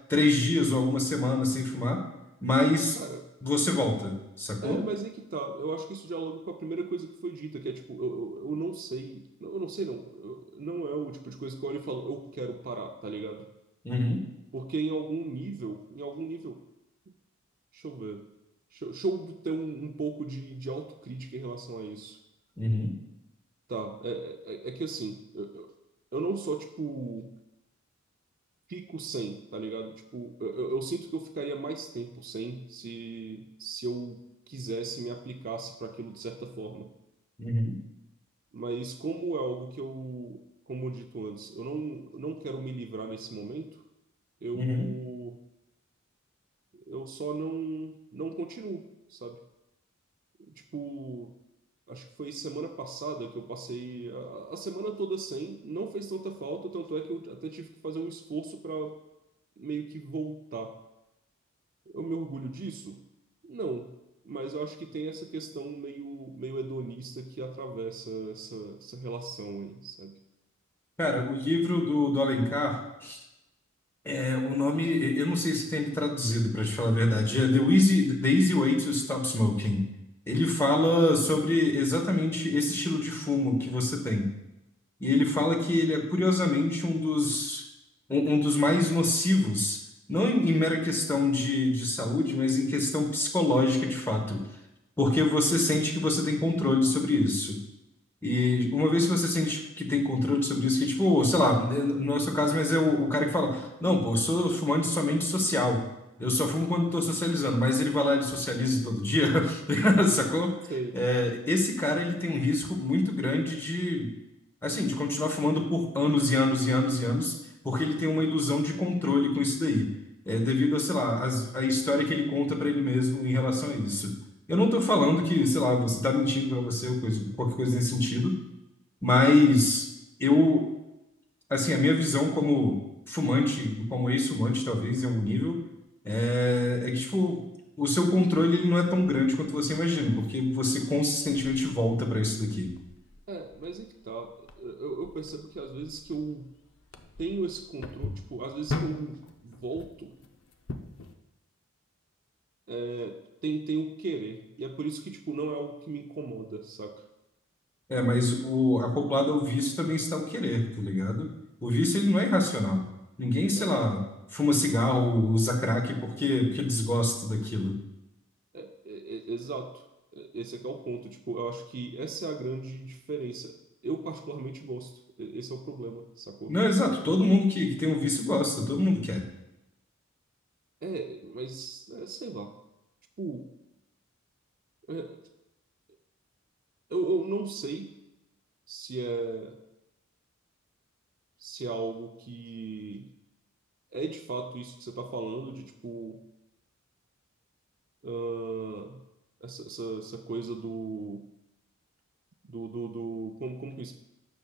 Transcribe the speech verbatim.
três dias ou algumas semanas sem fumar, mas cara, você volta, sacou? É, mas é que tá. Eu acho que isso dialoga com a primeira coisa que foi dita, que é tipo, eu, eu não sei, eu não sei não, eu, não é o tipo de coisa que eu olho e falo, eu quero parar, tá ligado? Uhum. Porque em algum nível, em algum nível, deixa eu ver, deixa, deixa eu ter um, um pouco de, de autocrítica em relação a isso. Uhum. Tá, é, é, é que assim, eu, eu não sou tipo... fico sem, tá ligado? Tipo, eu, eu sinto que eu ficaria mais tempo sem se, se eu quisesse, me aplicasse para aquilo de certa forma. Uhum. Mas como é algo que eu, como eu dito antes, eu não, não quero me livrar nesse momento, eu, uhum. eu só não, não continuo, sabe? Tipo, acho que foi semana passada que eu passei a, a semana toda sem, não fez tanta falta, tanto é que eu até tive que fazer um esforço para meio que voltar. Eu me orgulho disso? Não, mas eu acho que tem essa questão meio, meio hedonista que atravessa essa, essa relação aí, sabe? Cara, o livro do, do Alencar, é, o nome, eu não sei se tem traduzido, para te falar a verdade, é The Easy, The Easy Way to Stop Smoking. Ele fala sobre exatamente esse estilo de fumo que você tem. E ele fala que ele é, curiosamente, um dos, um, um dos mais nocivos, não em, em mera questão de, de saúde, mas em questão psicológica, de fato. Porque você sente que você tem controle sobre isso. E uma vez que você sente que tem controle sobre isso, que tipo, sei lá, não é o seu caso, mas é o, o cara que fala, não, pô, eu sou fumante somente social. Eu só fumo quando estou socializando, mas ele vai lá e socializa todo dia, sacou? É, esse cara, ele tem um risco muito grande de, assim, de continuar fumando por anos e anos e anos e anos, porque ele tem uma ilusão de controle com isso daí. É, devido a, sei lá, a, a história que ele conta para ele mesmo em relação a isso. Eu não estou falando que, sei lá, você está mentindo para você ou coisa, qualquer coisa nesse sentido, mas eu, assim, a minha visão como fumante, como ex-fumante, talvez, em algum nível, É, é que, tipo, o seu controle ele não é tão grande quanto você imagina, porque você consistentemente volta pra isso daqui. É, mas é que tá. Eu, eu percebo que às vezes que eu tenho esse controle, tipo, às vezes que eu volto, é, tem, tem o querer. E é por isso que, tipo, não é algo que me incomoda, saca? É, mas o acoplado ao vício também está o querer, tá ligado? O vício ele não é irracional. Ninguém, sei lá, fuma cigarro, usa crack porque, porque desgosta daquilo. É, é, exato. Esse aqui é o ponto. Tipo, eu acho que essa é a grande diferença. Eu particularmente gosto. Esse é o problema, sacou? Não, exato. Todo mundo que, que tem um vício gosta. Todo mundo quer. É, mas, é, sei lá. Tipo, é, eu, eu não sei se é, se é algo que... É de fato isso que você está falando, de tipo, uh, essa, essa, essa coisa do, do, do, do como, como que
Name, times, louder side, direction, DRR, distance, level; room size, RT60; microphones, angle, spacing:
voice 1, 0.1-2.0 2.4-3.0 3.4-4.8 13.8-14.2 22.6-22.9 37.4-37.8 44.5-44.9 71.0-73.2 74.0-79.8 80.3-84.3 85.0-87.6 88.1-89.8 90.1-94.4 95.0-97.6 98.2-105.8 106.2-110.5 110.9-114.1 114.6-117.3 117.6-119.9 120.3-124.1 124.5-128.4 129.0-129.9 130.2-130.7 131.5-132.8 133.1-135.6 136.0-137.4 137.8-142.7 157.9-161.3 161.6-162.8 163.2-164.0 164.3-167.8 176.5-179.2, left 2 dB, 10° left, 3 dB, 1.0 m, -25 dB
voice 2, 4.6-13.5 14.5-16.6 17.7-18.2 18.7-22.2 23.7-25.7 26.1-27.3 28.7-34.2 34.5-36.9 38.5-43.7 44.4-45.4 46.7-49.4 50.4-51.3 51.9-58.9 59.6-60.8 61.9-63.0 63.4-63.9 64.2-70.2 110.7-111.0 143.3-146.5 147.2-150.1 152.7-157.0 163.6-163.7 168.5-169.8 170.1-173.6 173.8-174.9 175.2-176.5 177.3-177.4 180.8-182.5 183.2-183.5 184.9-185.2 186.9-187.9 188.7-189.6 191.4-193.1 193.9-196.2 198.0-199.0 199.4-201.3 202.5-204.0, right 3 dB, 40° right, 5 dB, 0.5 m, -36 dB
sound 1, 139.4-151.1, left 2 dB, 75° left, 0.6 m, -42 dB
12.0 x 6.9 x 2.3 m, 0.92 s
head